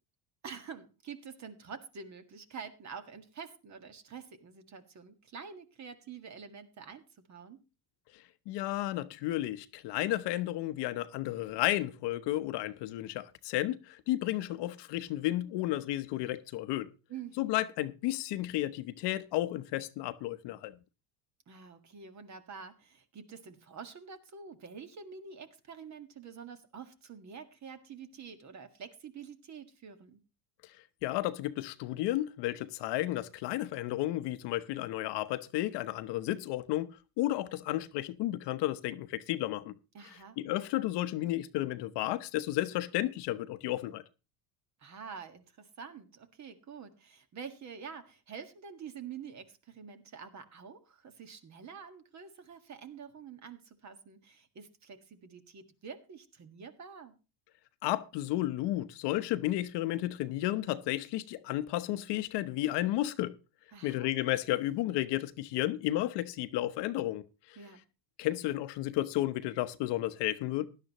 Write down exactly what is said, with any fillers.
Gibt es denn trotzdem Möglichkeiten, auch in festen oder stressigen Situationen kleine kreative Elemente einzubauen? Ja, natürlich. Kleine Veränderungen wie eine andere Reihenfolge oder ein persönlicher Akzent, die bringen schon oft frischen Wind, ohne das Risiko direkt zu erhöhen. So Mhm. bleibt ein bisschen Kreativität auch in festen Abläufen erhalten. Ah, okay, wunderbar. Gibt es denn Forschung dazu, welche Mini-Experimente besonders oft zu mehr Kreativität oder Flexibilität führen? Ja, dazu gibt es Studien, welche zeigen, dass kleine Veränderungen wie zum Beispiel ein neuer Arbeitsweg, eine andere Sitzordnung oder auch das Ansprechen Unbekannter das Denken flexibler machen. Aha. Je öfter du solche Mini-Experimente wagst, desto selbstverständlicher wird auch die Offenheit. Ah, interessant. Okay, gut. Welche, ja, helfen denn diese Mini-Experimente aber auch, sich schneller an größere Veränderungen anzupassen? Ist Flexibilität wirklich trainierbar? Absolut. Solche Mini-Experimente trainieren tatsächlich die Anpassungsfähigkeit wie ein Muskel. Mit Aha, regelmäßiger Übung reagiert das Gehirn immer flexibler auf Veränderungen. ja. Kennst du denn auch schon Situationen, wie dir das besonders helfen würde?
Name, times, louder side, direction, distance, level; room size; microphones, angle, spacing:
voice 1, 0.4-7.6 17.1-17.6 21.5-30.2 39.9-40.4 44.8-57.2 63.7-64.1 67.6-67.8, right 6 dB, 35° right, 1.8 m, -47 dB
voice 2, 8.1-16.9 17.4-20.7 31.0-39.7 40.4-44.0 57.8-63.3 63.8-67.6 68.2-70.6, left 15 dB, 60° left, 1.0 m, -32 dB
16.5 x 11.5 x 3.0 m
supercardioid pair, 115°, 46 cm